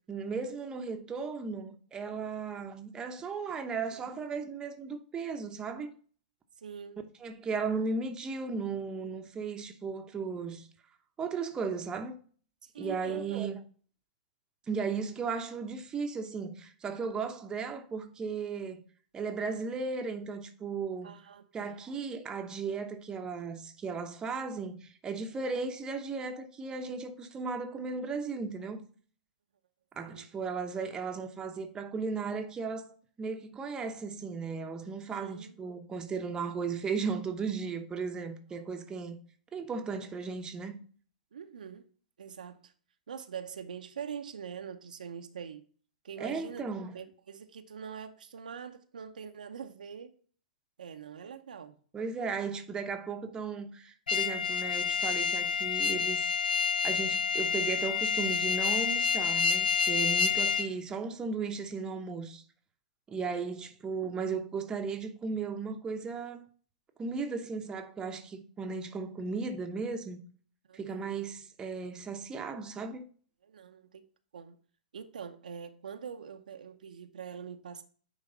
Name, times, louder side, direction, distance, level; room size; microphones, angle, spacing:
voice 1, 0.1-5.9 7.2-10.7 11.2-12.2 12.8-13.6 14.7-18.8 19.1-21.2 21.5-28.8 30.0-32.9 33.2-39.2 39.5-40.8 46.2-46.9 51.9-56.3 56.8-62.4 63.1-66.5 67.0-70.2 70.7-73.0, right 5 dB, 15° right, 0.8 m, -36 dB
voice 2, 6.6-7.0 12.6-13.5 21.0-21.8 30.1-30.3 35.1-35.6 41.3-41.8 42.2-42.7 43.1-45.6 46.0-46.6 46.9-50.1 50.8-51.8 56.9-57.0 58.2-58.4 63.4-63.5 70.7-71.1 72.4-72.5 73.4-74.1 74.3-74.6 74.9-77.8, right 7 dB, 75° right, 0.7 m, -44 dB
sound 1, 54.1-60.7, left 6 dB, 85° left, 0.5 m, -28 dB
9.3 x 3.2 x 3.9 m
hypercardioid pair, 115°, 5 cm